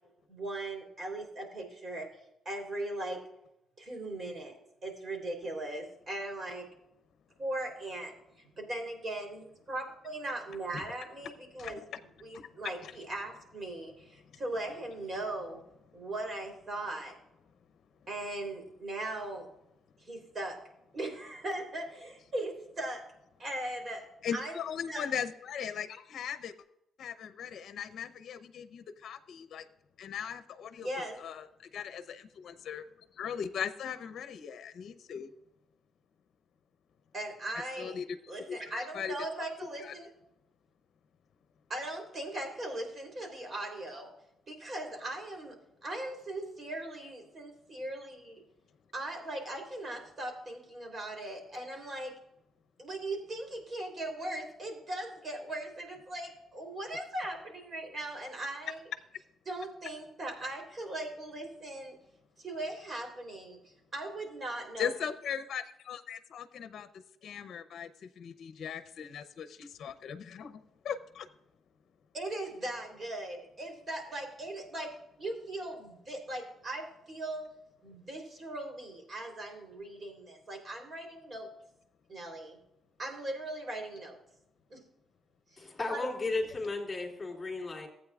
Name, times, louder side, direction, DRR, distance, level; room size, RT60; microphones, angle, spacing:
voice 1, 0.3-2.1 2.5-3.2 3.8-6.7 7.4-11.8 12.2-15.6 15.9-17.1 18.1-19.5 20.0-20.6 20.9-23.0 23.4-24.1 24.3-24.6 24.9-25.1 30.8-31.2 37.1-38.0 38.3-40.1 41.7-44.1 44.5-45.6 45.8-48.4 48.9-52.1 52.8-58.8 59.5-62.0 62.4-64.9 72.1-74.9 75.2-77.5 77.8-81.5 82.1-82.6 83.0-84.2 84.7-84.8 85.5-86.1, right 1 dB, 40° right, 3 dB, 3.5 m, -39 dB
voice 2, 11.6-12.0 12.3-12.4 12.8-12.9 14.3-14.4 24.2-26.5 27.0-29.6 30.0-32.8 33.2-35.3 37.8-38.1 38.5-39.1 39.8-39.9 64.8-66.9 67.2-67.9 68.2-70.6 70.8-71.0, left 8 dB, 65° left, 10 dB, 0.7 m, -39 dB
voice 3, 85.6-87.9, left 3 dB, 25° left, -1 dB, 3.1 m, -34 dB
15.5 x 8.7 x 2.4 m, 0.85 s
cardioid pair, 90°, 0 cm